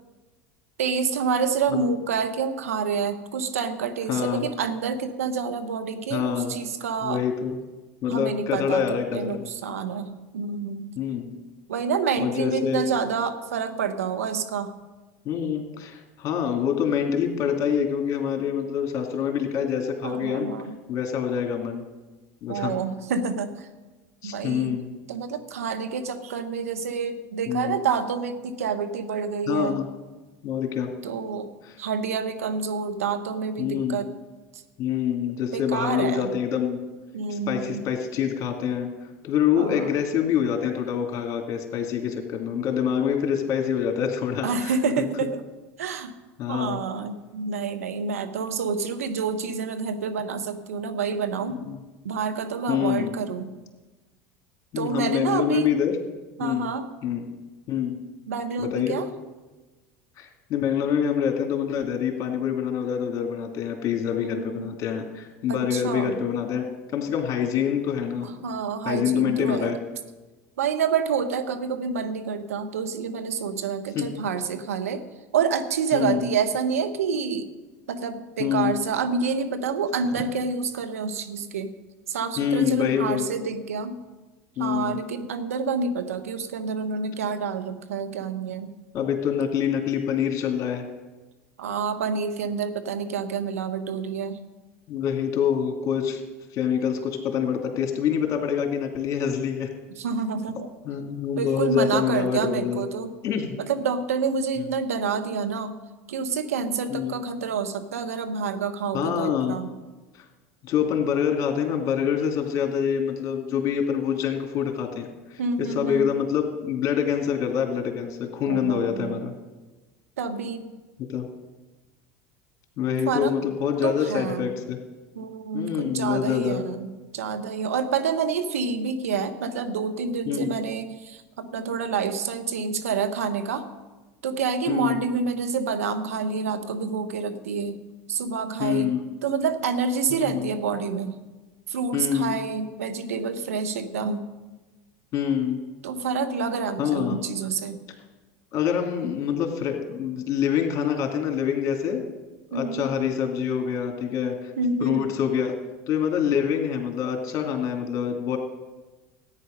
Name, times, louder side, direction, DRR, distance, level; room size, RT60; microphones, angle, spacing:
voice 1, 0.8-7.2 8.1-10.9 11.7-14.7 20.0-20.7 22.5-23.7 24.2-24.8 25.1-29.8 31.0-31.5 31.8-34.1 34.5-34.6 35.5-36.3 37.1-37.8 39.6-39.9 44.4-45.4 45.8-46.1 46.5-51.6 52.0-53.6 54.7-55.7 56.4-56.9 58.3-59.1 64.2-64.7 65.5-66.2 68.2-69.7 70.6-75.0 75.3-77.5 77.9-81.7 82.1-84.0 84.6-88.7 91.6-94.4 100.0-100.7 101.3-103.1 103.6-105.8 106.1-109.7 115.4-116.1 118.5-119.2 120.2-120.7 123.1-123.3 123.8-124.5 125.1-133.7 134.2-137.8 138.1-138.9 139.2-141.2 141.7-144.2 145.8-147.8 152.5-152.9 154.6-155.1, right 5 dB, 85° right, 9 dB, 1.0 m, -28 dB
voice 2, 4.1-4.5 6.1-6.5 7.0-7.6 8.0-9.4 11.0-11.3 12.2-12.8 15.2-20.5 20.9-21.8 22.4-22.8 24.2-24.9 27.5-27.7 29.5-29.9 30.4-30.9 33.6-34.0 34.8-36.8 37.3-38.9 39.2-44.7 46.4-46.8 51.5-51.8 52.7-53.1 54.7-56.0 56.4-56.7 57.0-57.2 57.7-58.0 58.6-59.0 60.2-66.7 66.9-68.3 68.8-69.8 73.9-74.0 75.9-76.3 78.4-78.7 82.4-83.2 84.6-85.0 88.9-90.9 94.9-96.2 96.5-99.7 100.8-102.8 103.2-103.6 104.6-104.7 106.9-107.2 108.9-109.6 110.6-115.4 115.7-119.3 121.0-121.3 122.8-124.8 125.5-126.6 130.3-130.6 134.7-135.0 138.6-139.0 140.1-140.5 141.9-142.4 145.1-145.6 146.8-147.2 148.5-152.0 152.5-154.5 154.8-155.5 155.9-158.4, left 8 dB, 45° left, 3 dB, 2.6 m, -26 dB
14.0 x 9.4 x 5.2 m, 1.2 s
hypercardioid pair, 85°, 8 cm